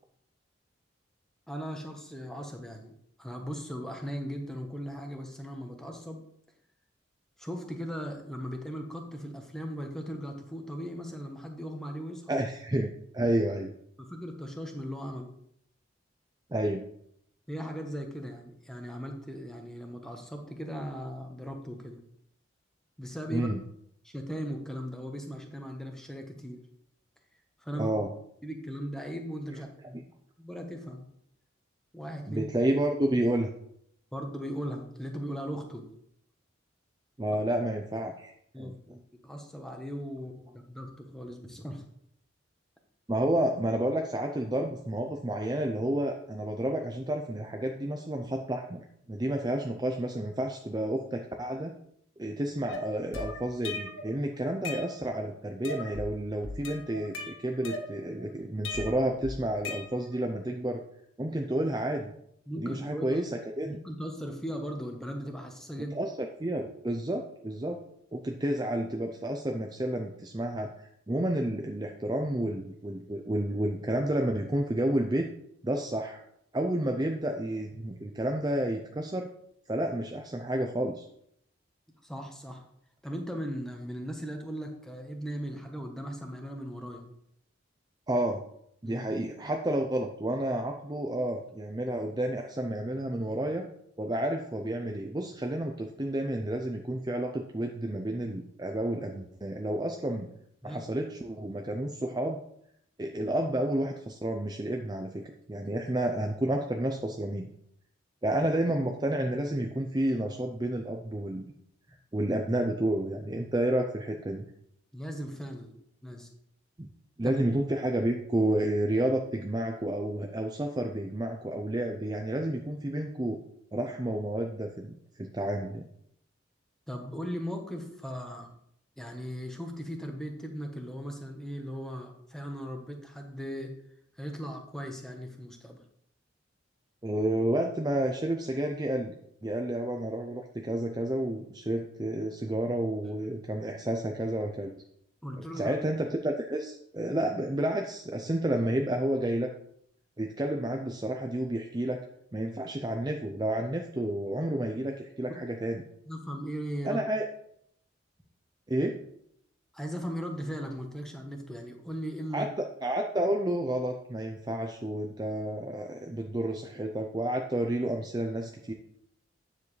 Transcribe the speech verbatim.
انا شخص عصبي يعني. انا بص ببقى حنين جدا وكل حاجه، بس انا لما بتعصب شفت كده لما بيتعمل قط في الافلام وبعد كده ترجع تفوق طبيعي، مثلا لما حد يغمى عليه ويصحى. ايوه ايوه فاكر التشاش من اللي هو عمله. ايوه. هي حاجات زي كده يعني، يعني عملت يعني لما اتعصبت كده ضربته وكده. بسبب ايه بقى؟ امم. شتايم والكلام ده، هو بيسمع شتايم عندنا في الشارع كتير. فانا بقول اه. له الكلام ده عيب وانت مش عارف ولا تفهم. واحد اتنين. بتلاقيه برضه بيقولها. برضه بيقولها، لقيته بيقولها لاخته. ما لا، ما ينفعش. بيتعصب عليه وضغطه خالص بصراحه. ما هو ما انا بقول لك ساعات الضرب في مواقف معينه، اللي هو انا بضربك عشان تعرف ان الحاجات دي مثلا خط احمر، ما دي ما فيهاش نقاش. مثلا ما ينفعش تبقى اختك قاعده تسمع آه، الفاظ زي دي، لان الكلام ده هيأثر على التربيه. ما هي لو لو في بنت كبرت من صغرها بتسمع الالفاظ دي، لما تكبر ممكن تقولها عادي. ودي ممكن مش حاجه تقول، كويسه كبنت. ممكن تأثر فيها برضه، والبنات بتبقى حساسة جدا. بتأثر فيها بالظبط بالظبط. ممكن تزعل، تبقى بتتأثر نفسيا لما بتسمعها. عموما ال... الاحترام وال... وال... وال... والكلام ده لما بيكون في جو البيت ده الصح. أول ما بيبدأ ي... الكلام ده يتكسر، فلا مش أحسن حاجة خالص. صح صح. طب انت من من الناس اللي هتقول لك ابني يعمل حاجة قدام احسن ما يعملها من ورايا؟ اه دي حقيقة، حتى لو غلط وانا عاقبه اه يعملها قدامي احسن ما يعملها من ورايا، وابقى عارف هو بيعمل ايه. بص، خلينا متفقين دايما ان لازم يكون في علاقة ود ما بين الاباء والابناء. لو اصلا ما ايوه. حصلتش وما كانوش صحاب، الاب اول واحد خسران مش الابن على فكرة. يعني احنا هنكون اكتر ناس خسرانين. يعني انا دايما مقتنع ان لازم يكون في نشاط بين الاب وال... والابناء بتوعه. يعني انت ايه رايك في الحتة دي؟ لازم فعلا لازم. طب لازم يكون في حاجة بينكوا، رياضة بتجمعكوا أو أو سفر بيجمعكوا أو لعب. يعني لازم يكون في بينكوا رحمة ومودة في في التعامل. طب قول لي موقف آه، يعني شفت فيه تربية ابنك اللي هو مثلا ايه، اللي هو فعلا انا ربيت حد هيطلع كويس يعني في المستقبل. أه، وقت ما شرب سجاير جه قال لي جه قال لي يابا أنا رحت كذا كذا وشربت سيجارة وكان إحساسها كذا وكذا. قلت له لا. ساعتها أنت بتبدأ تحس، لا بالعكس. أصل أنت لما يبقى هو جاي لك بيتكلم معاك بالصراحة دي وبيحكي لك، ما ينفعش تعنفه. لو عنفته عمره ما يجي لك يحكي لك حاجة تاني. افهم ايه أنا رد. عا- إيه؟ عايز افهم ايه رد فعلك، ما قلتلكش عن نفته يعني، قول لي ايه اللي. قعدت قعدت اقول له غلط ما ينفعش وانت بتضر صحتك، وقعدت اوري له امثله لناس كتير.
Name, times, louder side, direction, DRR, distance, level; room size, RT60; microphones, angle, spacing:
voice 1, 1.5-2.9 3.2-6.2 7.4-12.4 13.2-13.3 14.0-15.3 17.5-22.0 23.0-23.5 24.0-26.6 27.6-27.9 28.4-30.0 30.4-31.1 31.9-32.4 34.1-35.9 38.5-41.8 62.5-63.2 63.6-65.9 82.0-82.6 83.0-87.1 88.8-89.2 100.6-100.9 114.9-115.7 116.0-116.3 117.2-117.4 126.9-128.5 129.0-133.7 134.2-135.8 145.2-145.7 155.3-155.4 156.1-157.0 159.7-162.5, equal, 5° left, 2 dB, 1.1 m, -38 dB
voice 2, 12.3-13.7 16.5-16.9 23.3-23.6 27.7-28.1 32.3-33.5 37.2-38.3 38.6-38.8 43.1-51.8 52.2-60.8 61.2-62.1 62.6-63.3 63.6-63.8 65.9-67.8 68.1-75.3 75.6-76.2 76.5-79.3 79.7-81.1 88.1-88.4 88.8-93.7 94.0-100.3 100.6-102.4 103.0-107.5 108.2-111.5 112.1-114.4 116.8-116.9 117.2-123.4 123.7-125.9 137.0-139.2 139.4-144.7 145.5-149.5 150.2-152.0 152.3-155.8 156.8-157.2 158.7-159.1 162.3-168.7, right 1 dB, 20° right, 3 dB, 0.5 m, -30 dB
sound 1, 52.7-54.1 54.4-55.3 55.6-56.1 56.4-58.2 58.6-60.3, left 2 dB, 85° left, 1.4 m, -38 dB
9.5 x 7.3 x 3.2 m, 0.71 s
head